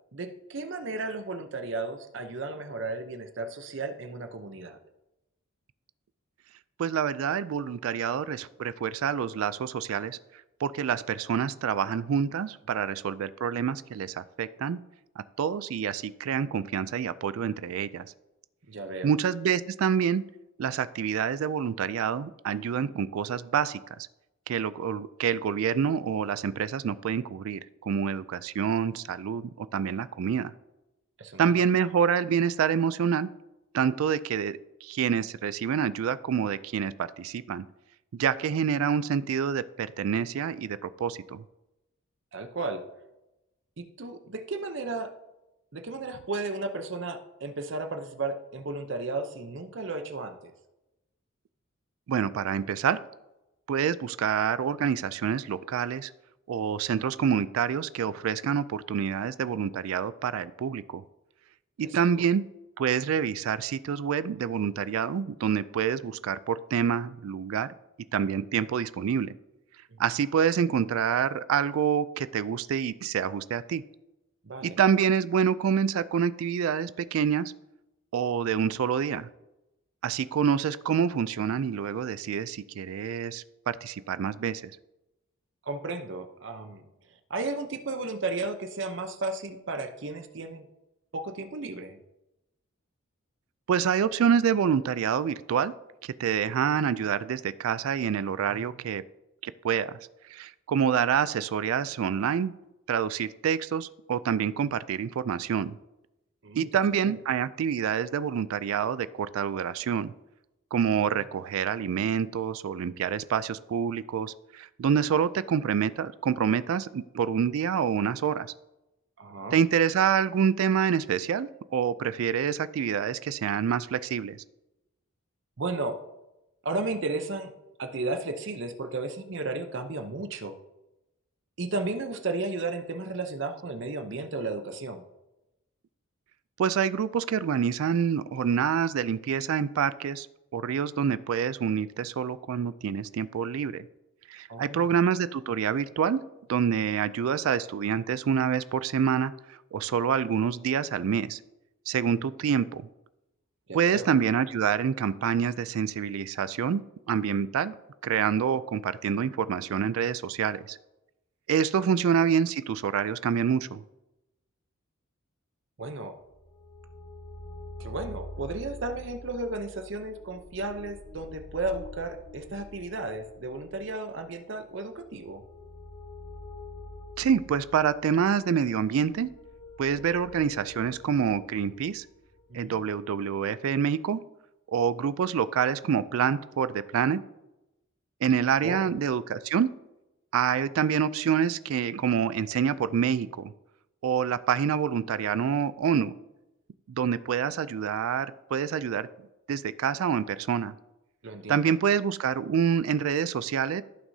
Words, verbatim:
¿De qué manera los voluntariados ayudan a mejorar el bienestar social en una comunidad? Pues la verdad, el voluntariado res- refuerza los lazos sociales porque las personas trabajan juntas para resolver problemas que les afectan a todos y así crean confianza y apoyo entre ellas. Ya veo. Muchas veces también las actividades de voluntariado ayudan con cosas básicas que, lo gol- que el gobierno o las empresas no pueden cubrir, como educación, salud o también la comida. Eso me También gusta. mejora el bienestar emocional, tanto de que de quienes reciben ayuda como de quienes participan, ya que genera un sentido de pertenencia y de propósito. Tal cual. ¿Y tú, de qué manera, de qué maneras puede una persona empezar a participar en voluntariado si nunca lo ha hecho antes? Bueno, para empezar, puedes buscar organizaciones locales o centros comunitarios que ofrezcan oportunidades de voluntariado para el público. Y Eso es bueno. también puedes revisar sitios web de voluntariado donde puedes buscar por tema, lugar y también tiempo disponible. Ujú. Así puedes encontrar algo que te guste y se ajuste a ti. Y Vale, también es bueno comenzar con actividades pequeñas o de un solo día. Así conoces cómo funcionan y luego decides si quieres participar más veces. comprendo. Am, ¿hay algún tipo de voluntariado que sea más fácil para quienes tienen poco tiempo libre? Pues hay opciones de voluntariado virtual que te dejan ayudar desde casa y en el horario Mm, que, que puedas, como dar asesorías online, traducir textos o también compartir información. mm, Y tiene también sentido. hay actividades de voluntariado de corta duración, como recoger alimentos o limpiar espacios públicos, donde solo te comprometas, comprometas por un día o unas horas. ¿Te Ajá. interesa algún tema en especial o prefieres actividades que sean más flexibles? Bueno, ahora me interesan actividades flexibles porque a veces mi horario cambia mucho. Y también me gustaría ayudar en temas relacionados con el medio ambiente o la educación. Pues hay grupos que organizan jornadas de limpieza en parques o ríos donde puedes unirte solo cuando tienes tiempo libre. Hay Oh, programas de tutoría virtual donde ayudas a estudiantes una vez por semana o solo algunos días al mes, según tu tiempo. ya Puedes veo. también ayudar en campañas de sensibilización ambiental, creando o compartiendo información en redes sociales. Esto funciona bien si tus horarios cambian mucho. Bueno, qué bueno. ¿Podrías darme ejemplos de organizaciones confiables donde pueda buscar estas actividades de voluntariado ambiental o educativo? Sí, pues para temas de medio ambiente, puedes ver organizaciones como Greenpeace, el Ujú. W W F en México, o grupos locales como Plant for the Planet. En el área Oh, de educación, hay también opciones que como Enseña por México o la página Voluntariano ONU, donde puedas ayudar, puedes ayudar desde casa o en persona. lo También entiendo. puedes buscar un, en redes sociales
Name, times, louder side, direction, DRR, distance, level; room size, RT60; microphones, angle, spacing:
voice 1, 0.1-4.8 18.7-19.1 31.2-31.5 42.3-42.8 44.0-45.1 45.7-50.5 62.0-62.3 74.4-74.8 85.7-86.8 87.3-90.7 91.1-92.0 98.5-98.8 106.4-107.2 119.2-119.6 125.6-126.0 126.6-127.5 127.8-130.5 131.6-135.0 144.5-144.8 153.7-154.1 161.8-161.9 165.8-166.1 167.8-175.4 182.5-182.8 188.6-188.9 201.2-201.6, right 3 dB, 60° right, 7 dB, 0.7 m, -34 dB
voice 2, 6.8-10.2 10.6-14.8 15.4-18.0 19.0-20.2 20.6-23.8 24.5-30.5 31.4-33.3 33.7-37.6 38.1-41.4 52.1-53.0 53.7-56.1 56.5-61.0 61.8-62.4 62.8-67.7 68.1-69.3 70.0-73.8 74.6-77.5 78.1-79.3 80.0-84.6 93.7-95.7 96.0-99.0 99.4-100.0 100.3-102.5 102.9-105.8 106.6-110.1 110.7-118.5 119.5-124.4 136.6-140.3 140.5-143.8 144.3-146.2 146.5-151.4 151.9-152.8 153.7-157.8 158.0-160.8 161.5-163.8 177.2-179.3 179.8-182.1 182.5-184.2 184.7-187.2 188.2-189.7 190.3-193.5 194.0-196.1 196.9-199.1 199.5-200.7 201.5-203.8, right 7 dB, 85° right, 16 dB, 0.3 m, -27 dB
sound 1, 166.3-183.0, left 1 dB, 85° left, 2.8 m, -46 dB
14.5 x 6.0 x 2.7 m, 0.94 s
head